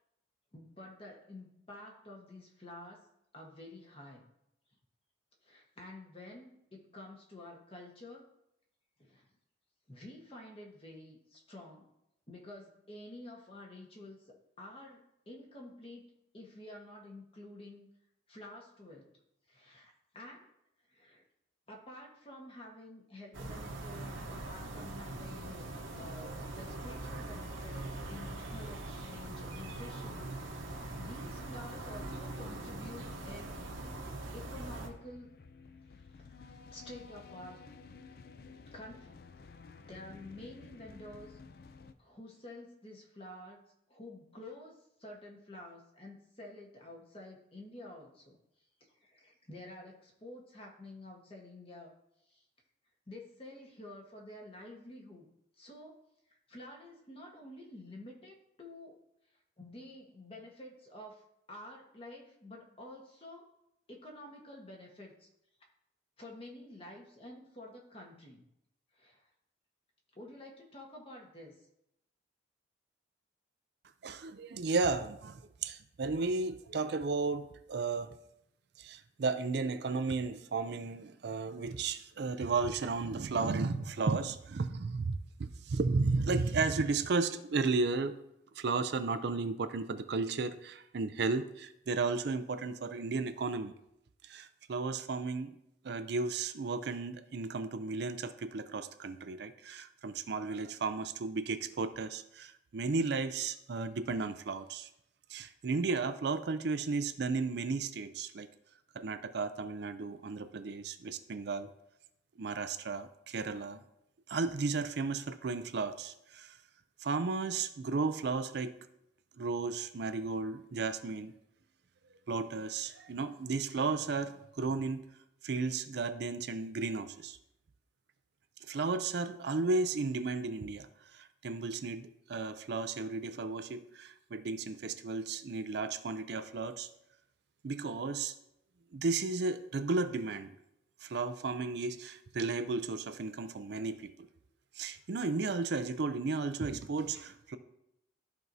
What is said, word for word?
but the impact of these flowers are very high. And when it comes to our culture, we find it very strong because any of our rituals are incomplete if we are not including flowers to it. And apart from having health benefits, apart from having uh, the spiritual benefits, emotional exchange, nutrition, these flowers also contribute in economical state of our country. There are many vendors who sells these flowers, who grows certain flowers and sell it outside India also. There are exports happening outside India. They sell here for their livelihood. So flower is not only limited to the benefits of our life, but also economical benefits for many lives and for the country. Would you like to talk about this? Yeah, when we talk about uh, the Indian economy and farming, uh, which uh, revolves around the flowering flowers, like as we discussed earlier, flowers are not only important for the culture and health; they are also important for Indian economy. Flowers farming uh, gives work and income to millions of people across the country, right? From small village farmers to big exporters, many lives uh, depend on flowers. In India, flower cultivation is done in many states like Karnataka, Tamil Nadu, Andhra Pradesh, West Bengal, Maharashtra, Kerala. All these are famous for growing flowers. Farmers grow flowers like rose, marigold, jasmine, lotus. You know, these flowers are grown in fields, gardens, and greenhouses. Flowers are always in demand in India. Temples need uh, flowers every day for worship. Weddings and festivals need large quantity of flowers because this is a regular demand. Flower farming is reliable source of income for many people. You know, India also, as you told, India also exports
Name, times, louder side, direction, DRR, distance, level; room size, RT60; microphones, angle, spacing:
voice 1, 0.5-3.1 3.3-4.2 5.4-8.2 9.0-9.3 9.9-11.9 12.3-17.9 18.3-19.1 19.5-20.5 20.9-21.2 21.7-33.6 34.3-35.3 36.1-37.6 38.7-39.2 39.5-41.4 42.0-43.6 43.9-48.4 49.0-52.0 52.3-52.4 53.1-55.3 55.6-56.0 56.3-59.0 59.3-61.2 61.5-63.5 63.9-65.3 66.2-68.4 68.9-69.3 70.1-71.7, left 1 dB, 30° left, 0 dB, 1.3 m, -50 dB
sound 1, 23.3-34.9, right 2 dB, 85° right, 1.2 m, -42 dB
sound 2, 23.9-41.9, left 5 dB, 50° left, 0.4 m, -54 dB
voice 2, 74.0-78.1 78.8-88.1 88.6-93.7 94.2-95.5 95.8-104.9 105.3-108.5 108.9-111.7 112.4-113.8 114.3-116.6 117.0-118.7 119.4-121.3 122.3-125.0 125.4-127.4 128.6-136.9 137.6-138.3 138.9-140.5 141.0-144.1 144.7-147.6, right 4 dB, 55° right, 10 dB, 0.4 m, -34 dB
13.0 x 4.5 x 2.7 m, 0.80 s
head